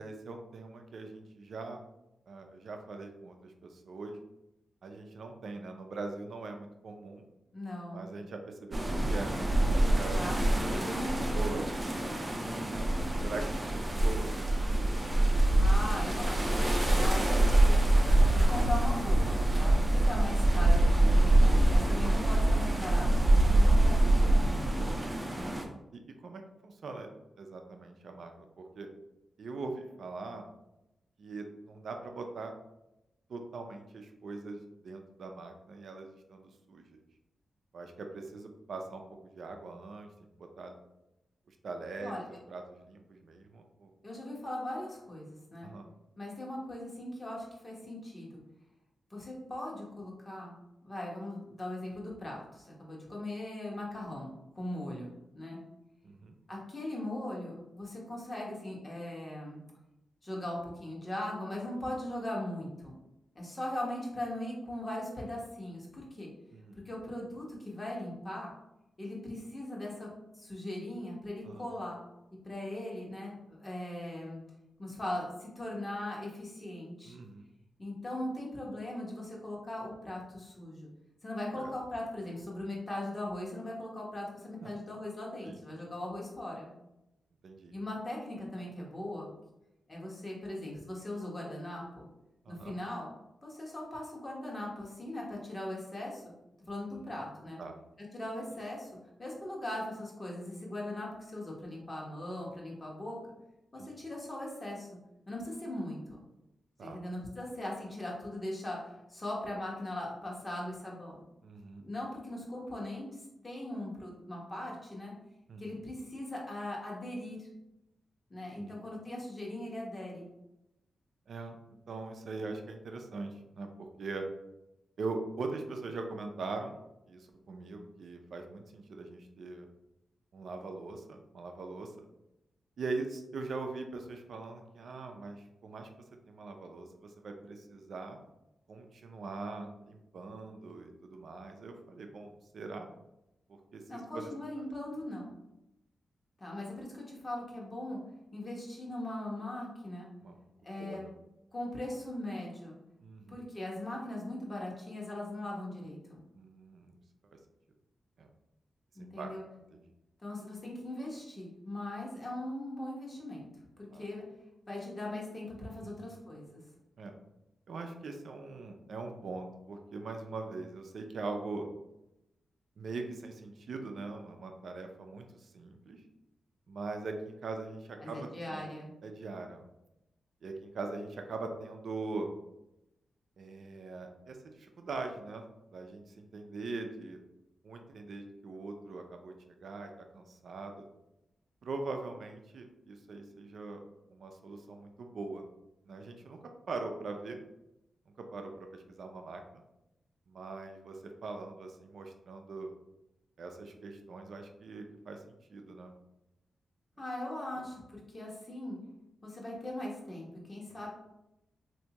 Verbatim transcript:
Esse é um tema que a gente já, ah, já falei com outras pessoas. A gente não tem, né? No Brasil não é muito comum, Não. mas a gente já percebeu que é Será que Ah, eu vou contar uma coisa, tá? Fica mais caro essa minha não pode ser E, e como é que funciona exatamente a máquina? Porque eu ouvi falar que não dá para botar totalmente as coisas dentro da máquina e elas estando sujas. Eu acho que é preciso passar um pouco de água antes, tem que botar os talheres, os Olha, pratos limpos mesmo. ou- eu já ouvi falar várias coisas, né, Aham, mas tem uma coisa, assim, que eu acho que faz sentido. Você pode colocar vai, vamos dar o exemplo do prato, você acabou de comer macarrão com molho, né. uhum, Aquele molho, você consegue, assim, eh, jogar um pouquinho de água, mas não pode jogar muito. É só realmente para não ir com vários pedacinhos. Por quê? uhum, Porque o produto que vai limpar, ele precisa dessa sujeirinha para ele hã, colar e para ele, né, eh, como se fala? Se tornar eficiente. uhum. Então não tem problema de você colocar o prato sujo. Você não vai colocar o prato, por exemplo, sobre metade do arroz, você não vai colocar o prato com essa metade do arroz lá dentro, você Sim, vai jogar o arroz fora. E entendi. uma técnica também que é boa, é você, por exemplo, se você usa o guardanapo, no Aham, final, você só passa o guardanapo assim, né, para tirar o excesso, tô falando do prato, né, tá. pra tirar o excesso, mesmo no garfo, essas coisas, esse guardanapo que você usou para limpar a mão, para limpar a boca, você Sim, tira só o excesso, mas não precisa ser muito, você tá. entendeu? Não precisa ser assim, tirar tudo e deixar só para a máquina lá passar água e sabão. Uhum, Não, porque nos componentes tem um pro uma parte, né, que ele uhum, precisa a aderir, né, então entendi. quando tem a sujeirinha ele adere. É, então isso aí eu acho que é interessante, né? Porque eu, outras pessoas já comentaram isso comigo, que faz muito sentido a gente ter um lava-louça, uma lava-louça. E aí s- eu já ouvi pessoas falando que, ah, mas por mais que você tenha uma lava-louça, você vai precisar continuar limpando e tudo mais. Aí eu falei, bom, será? Porque se Não, isso for continua necessário. limpando não, tá, mas é por isso que eu te falo que é bom investir numa máquina, Uma boa, eh, né? com preço médio, Uhum, porque as máquinas muito baratinhas elas não lavam direito, uhum, isso faz sentido. É, isso entendeu? impacta, entendi. Então assim, você tem que investir, mas é um bom investimento, Claro. porque vai te dar mais tempo para fazer outras coisas. É. Eu acho que esse é um é um ponto, porque mais uma vez, eu sei que é algo meio que sem sentido, né, uma uma tarefa muito simples, mas aqui em casa a gente Mas é acaba tendo diária. é diária. E aqui em casa a gente acaba tendo, eh, essa dificuldade, né, da gente se entender, de um entender que o outro acabou de chegar e está cansado. Provavelmente isso aí seja uma solução muito boa, né. A gente nunca parou para ver, nunca parou para pesquisar uma máquina, mas você falando assim, mostrando essas questões, eu acho que que faz sentido, né. Acho que Ah, faz eu sentido. acho, porque assim, você vai ter mais tempo e quem sabe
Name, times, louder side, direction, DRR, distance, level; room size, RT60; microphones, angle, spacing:
voice 1, 0.0-1.8 2.3-4.2 4.8-7.2 7.9-8.8 9.1-10.2 10.7-11.6 11.9-12.0 12.6-12.7 13.2-14.5 14.7-15.0 25.4-25.6 25.9-27.1 27.4-28.9 29.4-30.5 31.2-32.5 33.3-37.0 37.7-39.0 39.3-40.1 40.4-40.7 41.5-43.9 45.6-45.9 56.0-56.4 66.5-66.8 71.4-71.7 77.0-77.5 81.5-81.7 84.6-84.7 85.4-85.9 87.4-87.8 92.4-92.7 97.0-97.2 97.6-97.7 103.8-103.9 106.8-107.0 111.4-111.8 115.5-115.6 118.6-118.7 121.3-121.6 121.9-124.2 125.0-129.7 130.3-132.1 132.8-135.9 136.3-138.2 138.7-142.9 143.7-144.3 144.6-144.7 150.2-150.4 150.8-151.1 153.0-153.4 156.3-157.0 158.2-158.3 159.0-159.3 159.7-159.8 163.9-164.0 165.8-166.2 167.0-167.1 167.7-171.7 172.8-176.0 176.7-178.7 179.0-179.7 180.4-182.3 183.4-185.4 185.7-187.2 187.6-189.3 189.6-190.8 191.6-193.8 194.1-195.4 195.9-196.4 196.7-197.4 198.2-199.6 200.3-202.7 203.4-205.9 210.7-210.8, right 3 dB, 70° right, 4 dB, 0.4 m, -42 dB
voice 2, 7.5-8.1 10.1-11.6 15.6-18.0 18.3-21.4 21.7-24.5 25.3-25.6 42.0-42.2 44.0-45.7 46.2-48.4 49.1-50.6 50.8-54.3 54.5-55.6 56.5-59.6 60.2-62.9 63.3-66.3 66.7-68.5 69.0-70.1 70.3-72.0 72.4-74.4 74.8-77.2 77.8-80.9 81.2-86.7 87.7-89.3 89.9-92.1 92.5-93.1 93.4-96.2 96.7-97.6 98.1-98.9 99.2-103.2 103.7-104.9 105.3-106.2 106.8-111.1 111.8-115.1 115.6-117.5 118.3-120.3 143.9-145.3 146.4-148.0 148.3-150.1 150.6-151.0 151.5-152.7 153.3-156.2 158.9-159.4 160.2-163.5 163.8-164.2 164.7-166.6 178.0-178.9 207.0-207.8 208.1-208.8 209.2-210.9, left 1 dB, 30° left, -3 dB, 1.2 m, -39 dB
sound 1, 8.7-25.6, right 1 dB, 30° right, 0.6 m, -25 dB
3.3 x 2.7 x 2.9 m, 0.91 s
cardioid pair, 65°, 0 cm